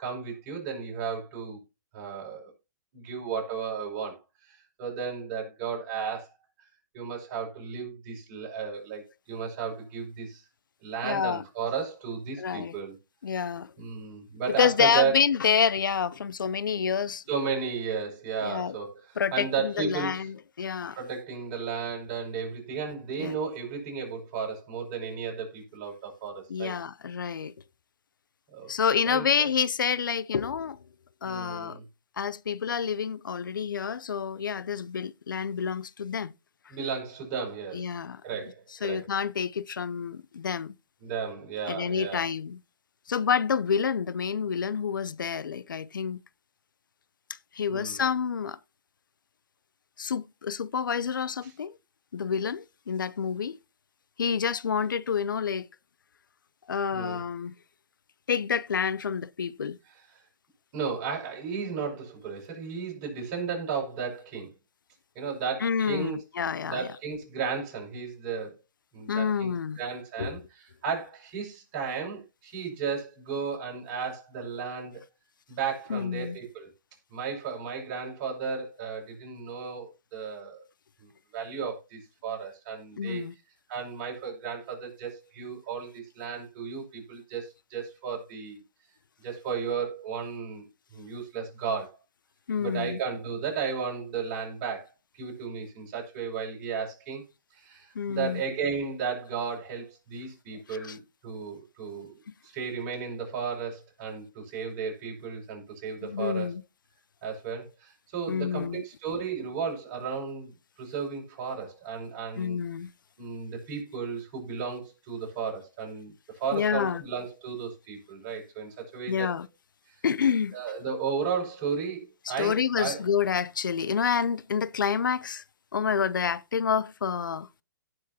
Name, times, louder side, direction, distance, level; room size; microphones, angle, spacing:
voice 1, 0.0-1.6 1.9-2.5 2.9-4.2 4.4-6.3 6.9-10.5 10.8-13.0 13.8-15.2 17.3-20.2 20.9-26.8 28.5-28.7 29.0-29.5 31.2-31.8 36.7-38.0 38.2-39.1 41.0-42.3 47.7-48.0 51.4-51.5 56.9-57.2 59.9-60.0 60.7-64.5 65.1-66.2 66.6-68.5 68.9-75.0 75.5-76.7 77.1-80.6 81.0-83.2 83.7-88.6 89.2-92.0 92.6-97.2 97.5-102.1 102.4-106.5 107.2-112.6 113.2-119.3 119.9-120.0 120.5-123.0, right 6 dB, 40° right, 6.0 m, -34 dB
voice 2, 11.0-11.4 12.4-12.8 13.2-13.7 14.6-17.2 18.4-18.7 19.2-21.0 23.2-23.4 26.5-27.5 28.7-30.8 31.2-31.8 32.2-36.3 37.7-38.2 38.8-40.7 41.7-42.6 43.1-46.2 47.5-48.6 50.0-51.8 52.1-53.6 54.2-55.7 56.7-57.5 58.3-59.8 65.6-66.9 69.1-69.8 70.2-70.4 75.9-76.4 83.0-83.3 92.5-93.0 97.9-98.4 100.7-101.0 106.0-106.6 108.3-108.8 112.4-112.9 116.5-117.0 119.1-119.5 120.0-120.5 122.3-125.4 125.7-127.6, left 7 dB, 85° left, 0.6 m, -28 dB
17.0 x 6.3 x 2.8 m
hypercardioid pair, 135°, 11 cm